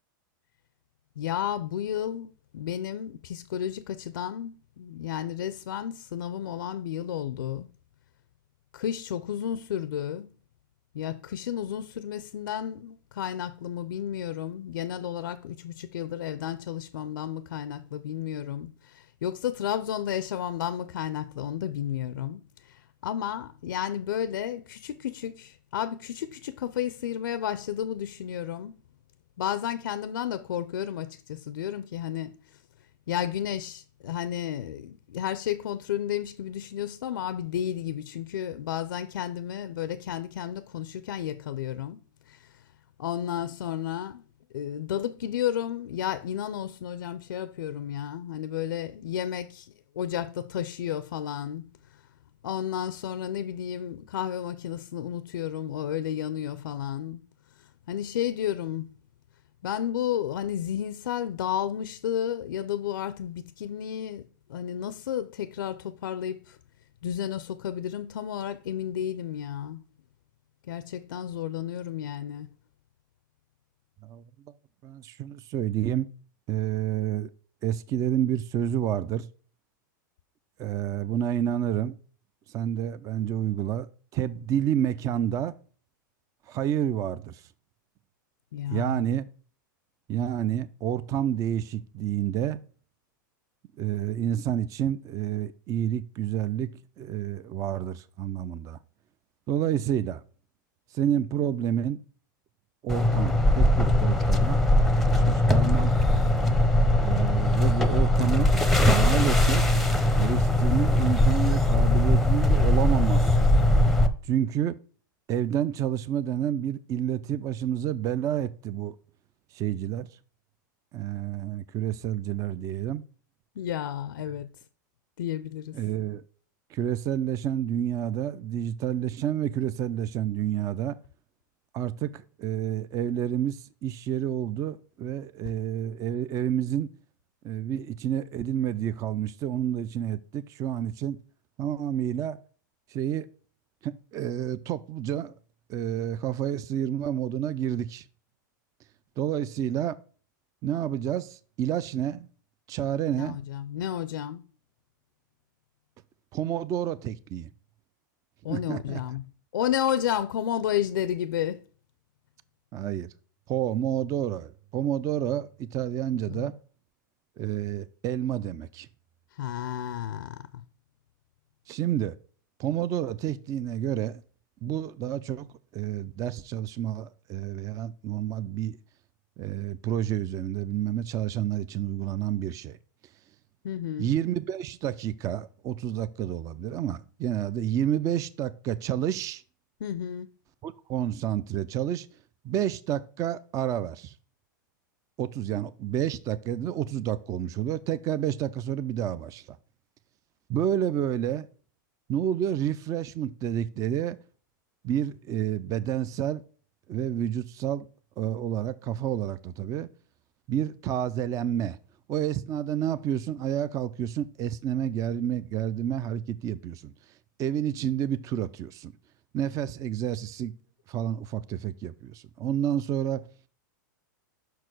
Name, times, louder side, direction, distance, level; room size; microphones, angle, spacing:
voice 1, 1.2-7.7 8.7-10.3 10.9-28.7 29.4-32.3 33.1-42.0 42.3-42.5 43.0-44.2 44.5-51.7 52.4-57.2 57.9-58.9 59.6-64.2 64.5-66.6 67.0-69.8 70.7-72.5 88.5-88.9 123.6-124.5 125.2-125.8 153.2-154.4 158.4-161.6 166.3-166.5 169.4-170.6 183.6-184.1 189.8-190.3, left 10 dB, 80° left, 0.5 m, -32 dB
voice 2, 74.8-76.1 76.5-77.3 77.6-79.3 80.6-82.0 82.5-85.5 86.5-87.4 88.7-89.2 90.1-92.6 93.8-96.7 97.0-98.8 99.5-100.2 100.9-102.0 102.8-104.6 105.1-105.9 107.0-108.5 108.8-109.6 110.2-113.5 114.2-114.8 115.3-119.0 119.5-120.1 120.9-123.0 125.7-126.2 126.7-131.0 131.7-136.9 137.4-141.2 141.6-142.4 142.9-143.3 143.8-145.3 145.7-148.0 149.2-150.0 150.6-152.3 152.7-153.4 156.3-157.5 158.5-159.0 162.7-163.1 163.5-166.5 167.4-168.9 171.7-172.1 172.6-174.2 174.6-178.8 179.4-182.8 184.0-189.4 190.6-192.1 192.4-194.1 195.2-199.6 200.5-201.5 202.1-204.2 204.8-206.4 206.9-207.9 208.2-209.9 210.5-211.8 212.1-216.9 217.4-218.9 219.3-220.5 220.9-223.2, right 10 dB, 30° right, 0.4 m, -29 dB
sound 1, 102.9-114.1, left 1 dB, ahead, 0.7 m, -21 dB
5.7 x 4.6 x 6.2 m
hypercardioid pair, 120°, 11 cm